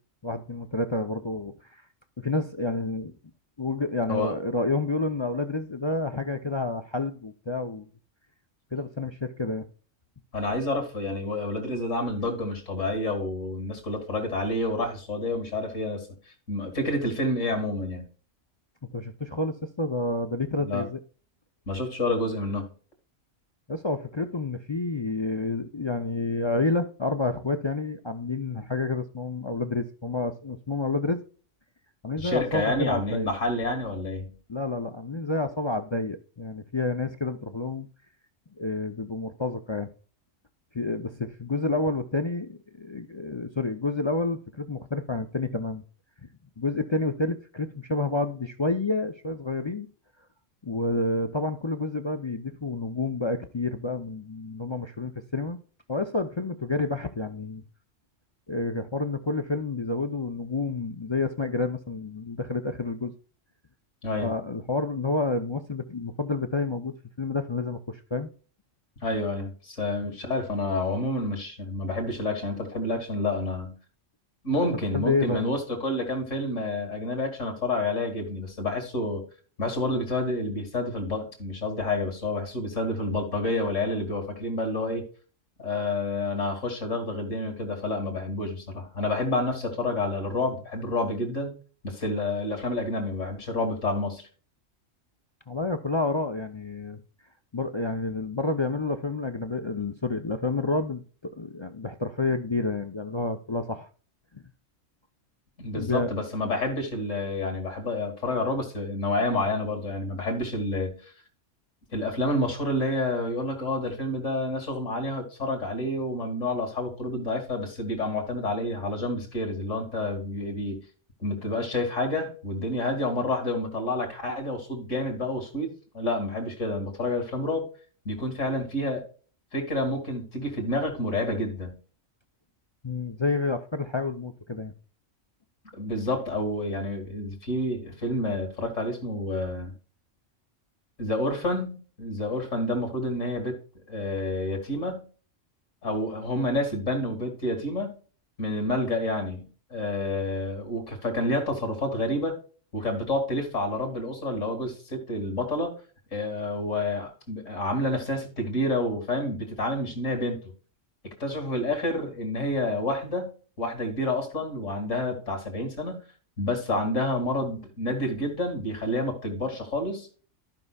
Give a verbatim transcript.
واحد اتنين وتلاتة برضه. في ناس يعني وج- يعني هو رأيهم بيقولوا إن أولاد رزق ده حاجة كده حلب وبتاع وكده، بس أنا مش شايف كده يعني. انا عايز اعرف يعني هو اولاد رزق ده عامل ضجه مش طبيعيه والناس كلها اتفرجت عليه وراح السعوديه ومش عارف ايه، بس فكره الفيلم ايه عموما يعني؟ أنت ما شفتوش خالص يا اسطى؟ ده ده ليه تلات لا، أجزاء. ما شفتش ولا جزء منه. بس هو فكرته إن في يعني عيلة أربع إخوات يعني عاملين حاجة كده اسمهم أولاد رزق، هما اسمهم أولاد رزق. عاملين زي الشركه عصابة يعني كده على عاملين الضيق. محل يعني ولا ايه؟ لا لا لا، عاملين زي عصابة على الضيق يعني، فيها ناس كده بتروح لهم، آه، بيبقوا مرتزقة يعني. في بس في الجزء الأول والتاني، آه، سوري، الجزء الأول فكرته مختلفة عن التاني تماما. الجزء التاني والتالت فكرتهم شبه بعض شوية شوية صغيرين. وطبعا كل جزء بقى بيضيفوا نجوم بقى كتير بقى من اللي هم مشهورين في السينما. هو أصلا الفيلم تجاري بحت يعني. آه، حوار إن كل فيلم بيزودوا نجوم زي أسماء جلال مثلا اللي دخلت آخر الجزء. ايوه فالحوار اللي هو الممثل بت- المفضل بتاعي موجود في الفيلم ده، فلازم أخش، فاهم؟ ايوه ايوه، بس مش عارف انا عموما مش ما بحبش الاكشن. انت بتحب الاكشن؟ لا انا أنت ممكن بتحب إيه ممكن من طيب؟ وسط كل كام فيلم اجنبي اكشن اتفرج عليه يعجبني، بس بحسه بحسه برضه بيستهدف اللي بيستهدف البلط، مش قصدي حاجه، بس هو بحسه بيستهدف البلطجيه والعيال اللي بيبقوا فاكرين بقى اللي هو ايه، آه انا هخش ادغدغ الدنيا وكده، فلا ما بحبوش بصراحه. انا بحب عن نفسي اتفرج على الرعب، بحب الرعب جدا، بس ال- الافلام الاجنبي ما بحبش الرعب بتاع المصري. والله هي كلها آراء يعني. بر... يعني بره بيعملوا الافلام الاجنبيه ال- سوري، الافلام الرعب بت- يعني باحترافيه كبيره يعني، بيعملوها كلها صح. بالظبط، بي... بس ما بحبش ال يعني بحب اتفرج على الرعب بس نوعيه معينه برضه، يعني ما بحبش ال الافلام المشهوره اللي هي يقول لك اه ده الفيلم ده ناس اغمى عليها تتفرج عليه وممنوع لاصحاب القلوب الضعيفه، بس بيبقى معتمد على ايه، على جامب سكيرز، اللي هو انت بي بي ما بتبقاش شايف حاجه والدنيا هاديه ومره واحده يقوم مطلع لك حاجه وصوت جامد بقى وصويت. لا ما بحبش كده. لما بتفرج على افلام رعب بيكون فعلا فيها فكره ممكن تيجي في دماغك مرعبه جدا. مم، زي افكار الحياه والموت وكده يعني. بالظبط، او يعني في فيلم اتفرجت عليه اسمه ذا اورفن. ذا اورفن ده المفروض ان هي بنت آه، يتيمه، او هم ناس اتبنوا بنت يتيمه من الملجأ يعني، آه وك- فكان ليها تصرفات غريبه، وكانت بتقعد تلف على رب الاسره اللي هو جوز الست البطله، آه وعامله نفسها ست كبيره وفاهم بتتعامل مش ان هي بنته. اكتشفوا في الاخر ان هي واحده واحده كبيره اصلا وعندها بتاع سبعين سنه، بس عندها مرض نادر جدا بيخليها ما بتكبرش خالص.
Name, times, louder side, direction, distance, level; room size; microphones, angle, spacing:
voice 1, 0.2-1.8 2.2-3.1 3.6-7.9 8.7-9.7 18.9-21.0 23.7-31.2 32.0-33.3 34.5-37.9 38.6-39.9 40.7-45.8 46.6-49.9 50.6-55.6 55.9-57.6 58.5-63.1 64.2-68.3 74.9-75.4 95.5-97.0 97.5-103.9 104.3-104.4 105.7-106.1 132.8-134.7, left 3 dB, 35° left, 0.4 m, -29 dB
voice 2, 10.3-16.1 16.5-18.1 20.6-20.9 21.7-22.7 32.2-34.3 64.0-64.3 69.0-73.7 74.4-79.2 79.6-85.0 85.6-91.5 91.8-94.3 105.6-111.0 111.9-120.8 121.2-125.7 125.9-127.7 128.1-129.0 129.5-131.7 135.7-139.7 141.0-143.6 143.9-145.0 145.8-147.9 148.4-149.4 149.7-152.4 152.7-155.7 156.1-160.4 161.0-163.3 163.6-166.0 166.4-170.1, left 2 dB, 75° left, 2.7 m, -29 dB
14.5 x 5.4 x 2.3 m
omnidirectional pair, 1.3 m